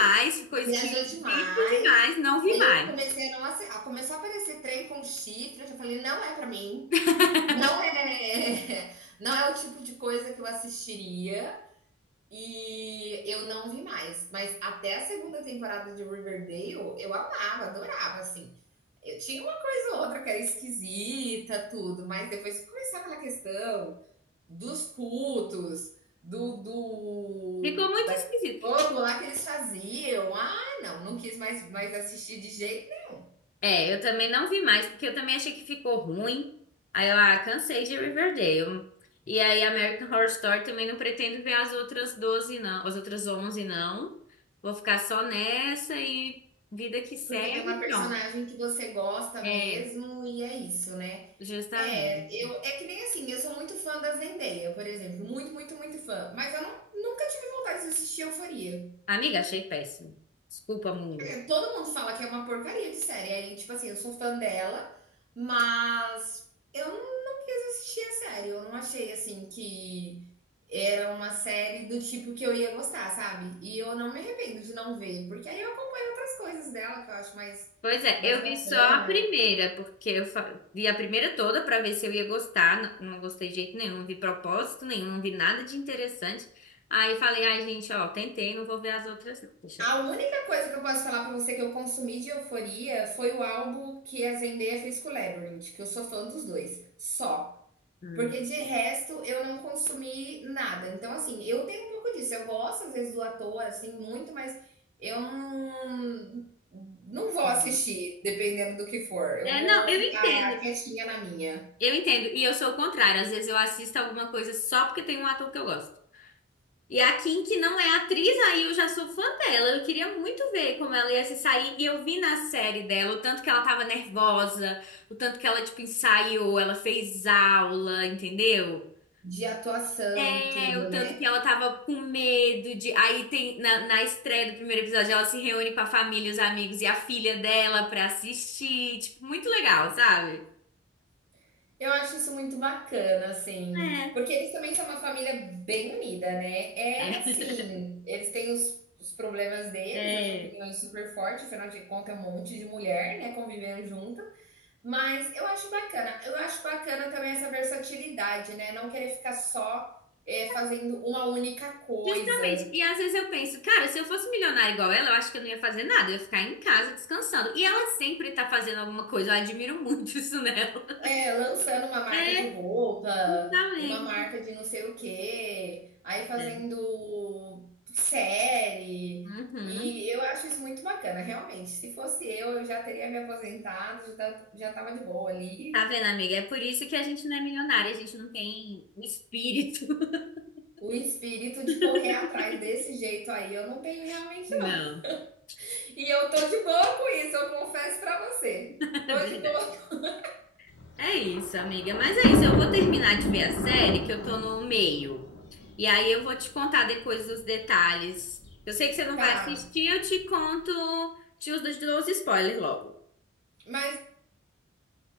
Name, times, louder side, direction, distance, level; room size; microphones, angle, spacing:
voice 1, 0.0-0.9 1.3-2.9 6.9-7.7 27.6-28.5 33.6-36.5 36.9-38.8 39.3-44.1 44.6-46.3 46.7-48.1 49.4-49.9 51.4-52.2 59.1-60.1 60.7-61.3 77.8-86.4 86.9-89.4 89.6-89.8 98.0-98.3 109.5-110.6 111.8-115.8 116.9-128.8 130.2-140.4 143.7-144.1 147.0-147.3 149.9-150.5 162.0-171.0 172.1-172.4 173.3-174.1 176.4-176.5 179.3-179.9 185.7-190.2 191.7-191.9 194.1-194.2 194.5-195.0 198.9-199.4 201.0-205.2 205.8-208.3 208.7-211.1 211.4-212.9, left 4 dB, 40° left, 0.4 m, -27 dB
voice 2, 0.6-2.0 2.5-6.9 7.5-11.6 12.3-18.5 19.0-24.0 24.5-25.9 26.2-28.2 28.6-33.3 47.3-51.3 51.7-59.0 61.2-65.0 65.4-66.4 66.7-70.3 70.7-77.6 78.2-79.2 89.8-97.6 98.2-104.6 105.0-106.5 106.7-111.7 129.2-131.2 141.8-159.9 160.3-162.6 171.0-179.3 179.6-185.9 190.8-195.3 195.6-198.8 199.1-200.4 209.2-209.6 213.7-214.0, right 3 dB, 40° right, 0.4 m, -32 dB
Thunder, 200.8-206.1 206.9-207.0 207.3-207.4 208.4-208.7, left 1 dB, 75° left, 0.7 m, -27 dB
4.6 x 2.2 x 4.3 m
head